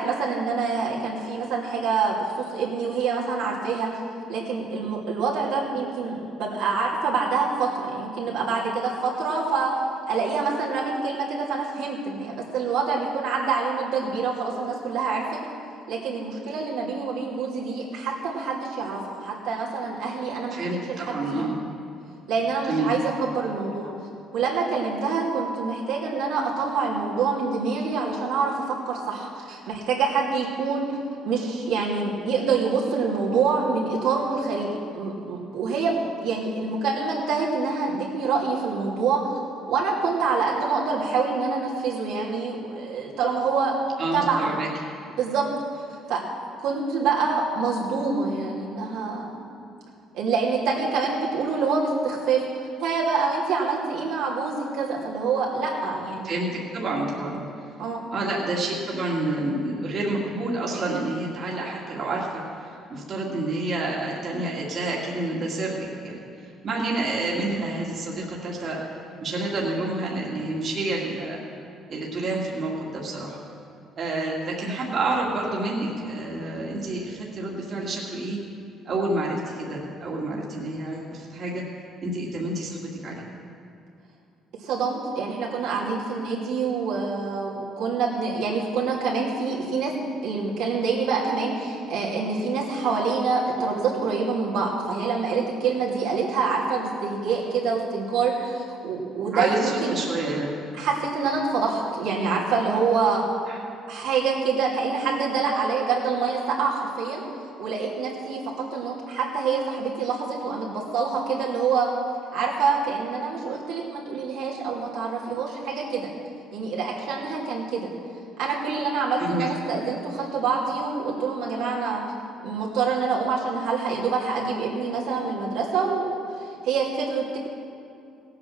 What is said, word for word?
مثلا ان انا كان في مثلا حاجه بخصوص ابني وهي مثلا عارفاها، لكن الم- الوضع ده يمكن ببقى عارفه بعدها بفتره، يعني ممكن نبقى بعد كده بفتره فالاقيها مثلا رمت كلمه كده فانا فهمت ان هي، بس الوضع بيكون عدى عليه مده كبيره وخلاص الناس كلها عرفت. لكن المشكله اللي ما بيني وما بين جوزي دي حتى ما حدش يعرفها، حتى مثلا اهلي انا ما حكيتش فهمتِك لحد طبعًا، آه، فيهم، لان انا مش تمام. عايزه اكبر الموضوع. ولما كلمتها كنت محتاجه ان انا اطلع الموضوع من دماغي علشان اعرف افكر صح، محتاجه حد يكون مش يعني يقدر يبص للموضوع من اطاره الخارجي. م- م- وهي يعني المكالمه انتهت انها ادتني رايي في الموضوع، وانا كنت على قد ما اقدر بحاول ان انا انفذه يعني، و- طالما هو آه، تبع. مستوعباكِ. بالظبط. فكنت بقى مصدومه يعني انها، لإن التانية كمان بتقوله اللي هو باستخفاف، ها بقى وأنتِ عملتِ إيه مع جوزِك كذا، فاللي هو لأ، يعني فهمتِك طبعًا، طبعًا. آه، آه، لأ، ده شيء طبعًا غير مقبول أصلًا إن هي تعلّق حتى لو عارفة، مفترض إن هي التانية قالت لها أكيد إن ده سر يعني. ما علينا آآ منها هذه الصديقة التالتة مش هنقدر نلومها لإن هي مش هي ال اللي تُلام في الموقف ده بصراحة. آآ لكن حابة أعرف برضه منِّك آآ أنتِ خدتِ رَد فعل شكله إيه أول ما عرفتِ كده، أول ما عرفتِ إن هي عرفت حاجة أنتِ ائتمنتِ صاحبتِك عليها؟ اتصدمت. يعني إحنا كنا قاعدين في النادي و وكنا بن يعني كنا كمان في في ناس، اللي كان مضايقني بقى كمان آآ إن في ناس حوالينا الترابيزات قريبة من بعض، فهي لمّا قالت الكلمة دي قالتها عارفة باستهجاء كده واستنكار، و وده عَلِت صوتها يمكن شوية يعني. حسيت إن أنا اتفضحت، يعني عارفة اللي هو حاجة كده كأن حد دلق عليَّ جردل المَيّة الساقعة حرفيًا، ولقيت نفسي فقدت النطق. حتى هي صاحبتي لاحظت وقامت باصة لها كده اللي هو عارفة كأن أنا مش قُلت لِك ما تقوليلهاش أو ما تعرّفيهاش حاجة كده، يعني ريأكشنها كان كده. أنا كل اللي أنا عملته إن أنا فاهماكِ. استأذنت وخدت بعضي وقُلت لهم: "يا جماعة أنا مضطرة إن أنا أقوم عشان هالحق يا دوب ألحق أجيب ابني مثلًا من المدرسة." وهي فضلت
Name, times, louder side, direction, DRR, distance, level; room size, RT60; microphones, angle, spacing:
voice 1, 0.0-3.9 4.3-9.7 10.1-15.2 15.9-21.6 22.3-23.9 24.3-30.9 31.2-34.7 34.9-35.9 36.2-39.4 39.7-43.8 44.1-44.5 45.2-45.5 46.1-46.2 46.6-49.4 50.1-52.4 52.8-56.3 57.8-58.1 84.6-89.9 90.2-100.0 100.8-103.2 103.9-107.2 107.6-108.4 108.7-111.9 112.3-116.1 116.5-117.9 118.4-122.0 122.4-126.1 126.4-127.4, right 5 dB, 85° right, -5 dB, 2.7 m, -26 dB
voice 2, 20.5-21.6 22.7-23.0 44.0-44.7 56.2-57.4 58.1-66.2 66.4-68.8 69.2-71.4 71.9-73.4 74.0-78.4 78.9-81.7 82.0-83.3 99.3-100.5 103.5-103.6 119.2-119.5, right 2 dB, 40° right, -3 dB, 2.1 m, -28 dB
17.0 x 8.7 x 6.3 m, 2.5 s
cardioid pair, 135°, 0 cm